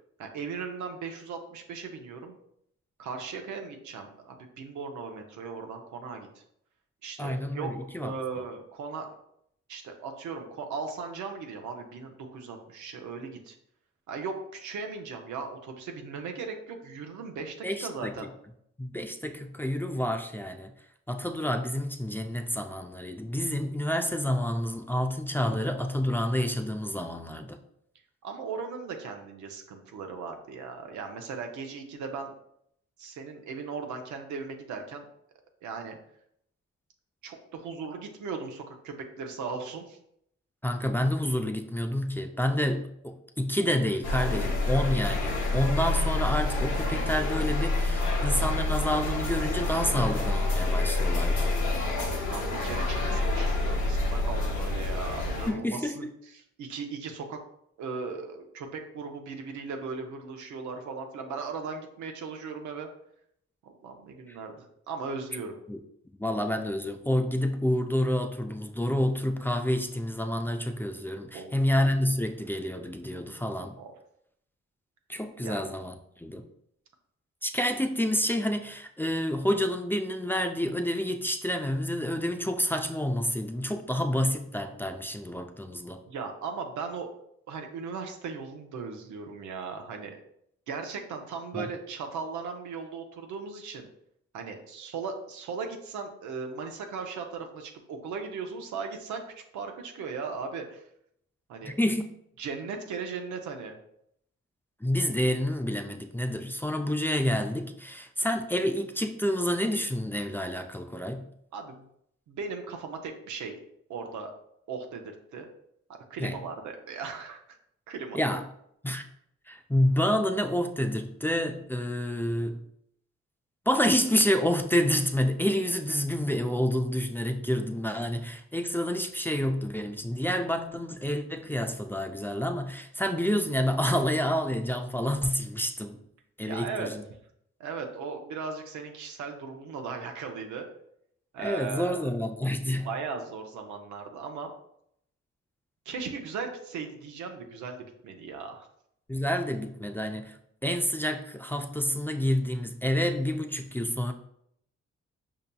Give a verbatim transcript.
Yani Eminönü'nden beş yüz altmış beşe biniyorum. Karşıyaka'ya mı gideceğim? Abi bin Bornova metroya, oradan Konağa git. İşte Aynen öyle. yok İki e, vakit var. Kona işte atıyorum Ko- Alsancak'a mı gideceğim abi, bin dokuz yüz altmış üçe öyle git. Ha, yok küçüğe bineceğim ya, otobüse binmeme gerek yok, yürürüm beş dakika Beş zaten. dakika. Beş dakika yürü var yani. Atadurağı bizim için cennet zamanlarıydı. Bizim üniversite zamanımızın altın çağları Atadurağı'nda yaşadığımız zamanlardı. Ama oranın da kendince sıkıntıları vardı ya. Yani mesela gece ikide ben senin evin oradan kendi evime giderken yani çok da huzurlu gitmiyordum, sokak köpekleri sağ olsun. Kanka ben de huzurlu gitmiyordum ki. Ben de o- iki de değil kardeşim. On yani. Ondan sonra artık o köpekler böyle bir insanların azaldığını görünce daha sağlıklı olmaya başlıyorlardı. Ben bir kere çimene sıkıştım kafasından kaldım öyle ya. İnanılmaz. İki, iki sokak e, köpek grubu birbiriyle böyle hırlaşıyorlar falan filan. Ben aradan gitmeye çalışıyorum eve. Allah'ım ne günlerdi. Ama özlüyorum. Valla ben de özlüyorum. O gidip Uğur Doruk'a oturduğumuz, Doruk'a oturup kahve içtiğimiz zamanları çok özlüyorum. Of, Hem Yaren de sürekli geliyordu, gidiyordu falan. of. Çok güzel Yani zamanlardı. Şikayet ettiğimiz şey hani e, hocanın birinin verdiği ödevi yetiştiremememiz ya da ödevin çok saçma olmasıydı. Çok daha basit dertlermiş şimdi baktığımızda. ya ama ben o hani üniversite yolunu da özlüyorum ya. Hani gerçekten tam Ha. böyle çatallanan bir yolda oturduğumuz için hani sola sola gitsen e, Manisa Kavşağı tarafına çıkıp okula gidiyorsun. Sağa gitsen küçük parka çıkıyor ya abi. Hani cennet kere cennet hani. Biz değerini mi bilemedik nedir? Sonra Buca'ya geldik. Sen eve ilk çıktığımızda ne düşündün evle alakalı Koray? Abi benim kafama tek bir şey orada oh dedirtti. Abi klima Ne? vardı evde ya. Klima. Ya bana da ne oh dedirtti. Ee, bana hiçbir şey oh dedirtmedi. Eli yüzü düzgün bir ev olduğunu düşünerek girdim ben. Hani ekstradan hiçbir şey yoktu benim için. Diğer baktığımız evle kıyasla daha güzeldi ama sen biliyorsun yani ben ağlaya ağlaya cam falan silmiştim. Eve Ya ilk evet. taşındım. Evet, o birazcık senin kişisel durumunla da alakalıydı. Evet, Ee, zor zamanlardı. bayağı zor zamanlardı ama keşke güzel bitseydi diyeceğim de güzel de bitmedi ya. Güzel de bitmedi. Hani en sıcak haftasında girdiğimiz eve bir buçuk yıl sonra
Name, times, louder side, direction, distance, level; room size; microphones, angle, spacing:
voice 1, 0.2-2.4 3.0-6.4 7.0-7.7 8.0-9.1 9.7-13.5 14.1-17.6 17.8-18.3 28.2-32.3 33.0-35.1 35.6-36.0 37.2-40.0 52.0-56.0 56.3-57.4 57.8-62.9 63.6-65.6 71.3-71.6 73.8-73.9 75.4-75.6 86.1-87.1 87.5-90.2 90.7-93.9 94.3-99.2 99.5-100.9 101.5-101.7 102.4-103.8 111.5-111.9 112.3-113.6 113.9-114.3 114.7-115.0 115.3-115.5 116.1-117.6 117.9-118.2 136.4-136.9 137.6-140.6 141.3-142.0 142.8-144.5 145.9-148.7, right 5 dB, 90° right, 0.6 m, -37 dB
voice 2, 7.2-8.1 17.6-18.1 18.8-20.7 21.1-27.6 40.6-51.5 55.5-56.1 64.3-64.4 65.7-65.8 66.2-73.8 75.1-76.4 77.4-86.0 91.5-91.7 101.6-102.1 104.8-111.3 116.2-116.4 118.1-118.4 118.8-119.0 119.5-122.6 123.7-136.0 136.4-137.0 141.4-142.9 149.1-150.4 150.6-154.1, left 1 dB, 5° left, 0.3 m, -28 dB
sound 1, 44.0-55.5, left 2 dB, 80° left, 0.8 m, -27 dB
5.3 x 2.8 x 2.2 m
cardioid pair, 55°, 29 cm